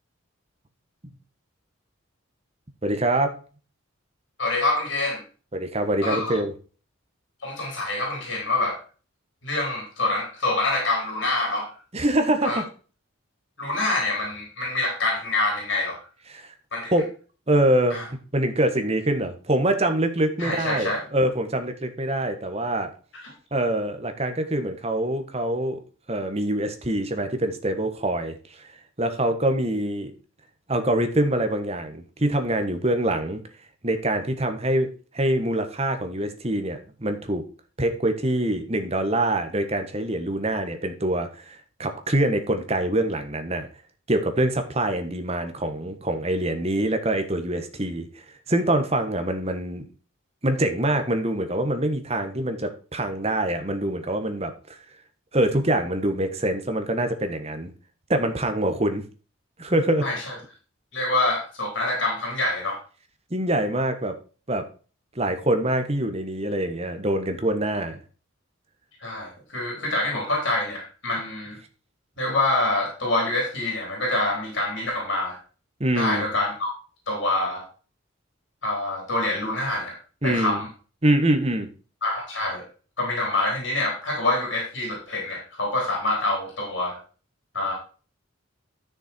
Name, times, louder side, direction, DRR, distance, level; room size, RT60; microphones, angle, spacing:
voice 1, 2.8-3.4 5.5-6.5 11.9-12.6 16.3-16.5 16.9-17.1 17.5-18.0 18.3-22.9 23.5-25.8 26.1-28.3 29.0-30.1 30.7-33.4 33.8-37.4 37.8-43.7 44.1-48.1 48.5-49.9 50.4-54.5 55.3-57.7 58.1-59.0 59.6-60.1 63.3-64.1 64.5-64.7 65.1-68.0 75.8-76.3 80.2-80.6 81.0-81.7, right 1 dB, 30° right, 7 dB, 1.4 m, -24 dB
voice 2, 4.4-5.2 6.0-6.4 7.4-8.8 9.4-11.7 12.4-12.6 13.6-16.0 16.7-16.9 17.9-18.1 20.4-21.0 23.2-23.3 60.0-60.3 60.9-62.8 69.0-71.6 72.2-75.4 75.9-76.7 77.1-77.6 78.6-80.7 82.0-82.6 83.0-87.0 87.5-87.7, left 2 dB, 60° left, -1 dB, 3.9 m, -26 dB
11.0 x 6.6 x 4.4 m, 0.37 s
head